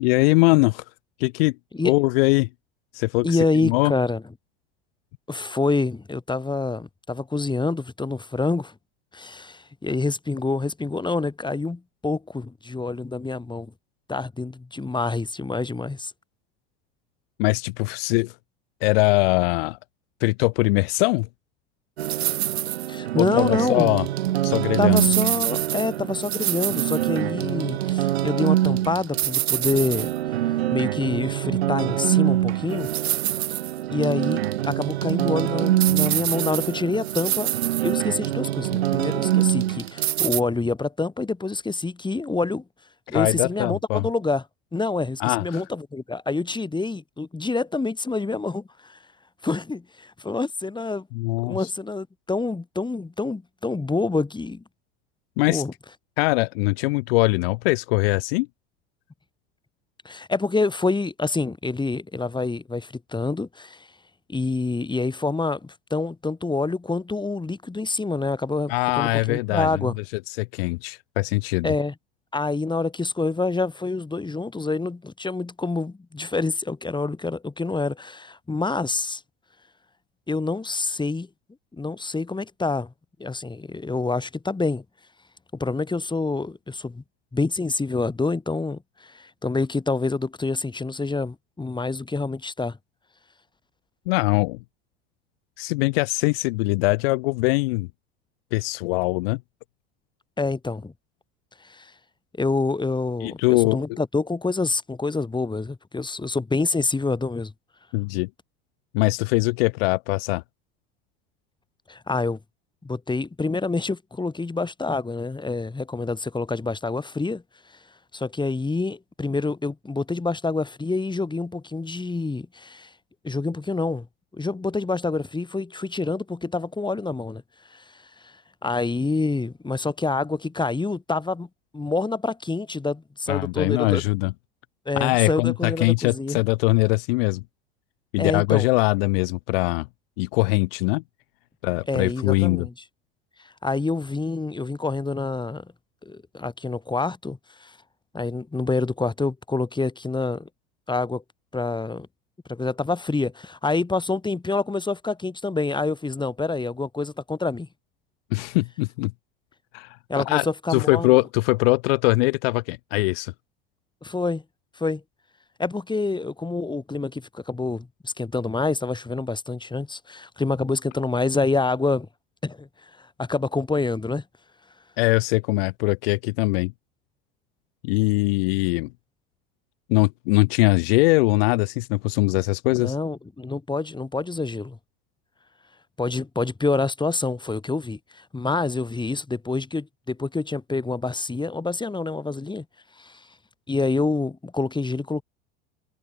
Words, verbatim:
E aí, mano, o que que E, houve aí? Você falou que e se aí, queimou? cara, foi, eu tava, tava cozinhando, fritando um frango, e aí respingou, respingou não, né? Caiu um pouco de óleo na minha mão. Tá ardendo demais, demais, demais. Mas, tipo, você era fritou por imersão? Ou Não, tava não, só, só tava grelhando? só, é, tava só grelhando, só que aí eu dei uma tampada pra ele poder meio que fritar em cima um pouquinho, e aí acabou caindo óleo na, na minha mão. Na hora que eu tirei a tampa, eu esqueci de duas coisas, né? Primeiro, eu esqueci que o óleo ia pra tampa, e depois eu esqueci que o óleo. Eu Cai esqueci da que minha mão tava no tampa. lugar. Não, é, eu esqueci que Ah, minha mão tava no lugar. Aí eu tirei o- diretamente em cima de minha mão. Foi, foi uma cena, uma nossa. cena tão, tão, tão, tão boba que, Mas, pô. cara, não tinha muito óleo não pra escorrer assim? É porque foi assim, ele, ela vai, vai fritando. E, e aí forma tão, tanto o óleo quanto o líquido em cima, né? Acaba ficando um Ah, é pouquinho da verdade, não água. deixa de ser quente. Faz sentido. É. Aí na hora que escorreu já foi os dois juntos, aí não, não tinha muito como diferenciar o que era óleo e o que era, o que não era. Mas eu não sei, não sei como é que tá. Assim, eu acho que tá bem. O problema é que eu sou, eu sou bem sensível à dor, então, então meio que talvez a dor que eu esteja sentindo seja mais do que realmente está. Não, se bem que a sensibilidade é algo bem pessoal, né? É, então. Eu, E eu, tu, eu sinto muita dor com coisas, com coisas bobas, né? Porque eu sou, eu sou bem sensível à dor mesmo. entendi. Mas tu fez o que pra passar? Ah, eu botei. Primeiramente, eu coloquei debaixo da água, né? É recomendado você colocar debaixo da água fria. Só que aí, primeiro eu botei debaixo da água fria e joguei um pouquinho de. Joguei um pouquinho, não. Jo- Botei debaixo da água fria e fui, fui tirando porque tava com óleo na mão, né? Aí. Mas só que a água que caiu tava morna pra quente, da, saiu Ah, da daí não torneira da. ajuda. É, Ah, é saiu da quando tá torneira da quente, é- sai cozinha. da torneira assim mesmo. E de É, água então. gelada mesmo pra ir corrente, né? Pra, pra É, ir fluindo. exatamente. Aí eu vim, eu vim correndo na aqui no quarto. Aí no banheiro do quarto eu coloquei aqui na a água pra para coisa tava fria. Aí passou um tempinho, ela começou a ficar quente também. Aí eu fiz, não, pera aí, alguma coisa tá contra mim. Ela Ah, começou a ficar tu foi pro, morna. tu foi pra outra torneira e tava quente. Aí isso. Foi, foi. É porque como o clima aqui fica- acabou esquentando mais, tava chovendo bastante antes. O clima acabou esquentando mais, aí a água acaba acompanhando, né? É, eu sei como é, por aqui, aqui também. E não, não tinha gelo, nada assim, você não costuma usar essas coisas? Não, não pode, não pode usar gelo. Pode, pode piorar a situação, foi o que eu vi. Mas eu vi isso depois de que eu, depois que eu tinha pego uma bacia, uma bacia não, né, uma vasilhinha. E aí eu coloquei gelo e coloquei.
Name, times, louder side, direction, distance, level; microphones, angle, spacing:
voice 1, 0.0-0.8 1.2-1.5 1.8-2.5 2.9-3.9 17.4-18.3 18.8-19.8 20.2-21.3 23.2-24.1 24.4-25.1 43.1-44.1 45.2-45.6 51.1-51.6 55.4-55.6 56.2-58.5 68.7-69.8 70.3-71.7 94.1-94.6 95.6-97.9 98.5-99.4 103.2-103.8 107.9-108.3 108.9-110.4 133.3-134.3 134.9-137.4 138.1-139.9 140.2-141.0 141.6-142.7 158.3-159.1 159.7-163.3 175.0-176.7 177.8-178.9 179.9-183.0, left 26 dB, 70° left, 2.0 m, -22 dB
voice 2, 3.2-4.2 5.3-8.7 9.1-13.7 14.1-16.1 22.9-23.9 24.8-32.9 33.9-37.5 37.8-42.6 43.1-44.4 44.7-49.0 49.4-51.1 51.4-54.6 55.5-55.7 60.0-63.9 64.3-70.0 71.6-71.9 72.3-79.2 80.3-81.3 81.7-82.9 83.2-84.8 85.5-87.0 87.3-92.8 100.4-100.9 101.6-101.9 102.4-107.5 111.9-112.4 112.8-117.4 118.1-122.9 123.2-124.1 124.3-127.4 127.7-128.4 128.6-131.5 131.7-134.0 134.8-136.4 138.2-138.7 141.9-142.7 143.4-145.7 146.0-147.8 148.1-150.5 150.9-151.2 151.5-152.1 152.5-157.7 160.1-161.2 164.0-164.4 164.7-165.0 165.6-172.1 172.4-174.2 182.6-184.8 186.0-192.6 193.0-193.3 193.7-195.2, left 3 dB, 15° left, 6.4 m, -27 dB
sound 1, 22.0-40.4, right 13 dB, 85° right, 1.3 m, -24 dB
hypercardioid pair, 85°, 31 cm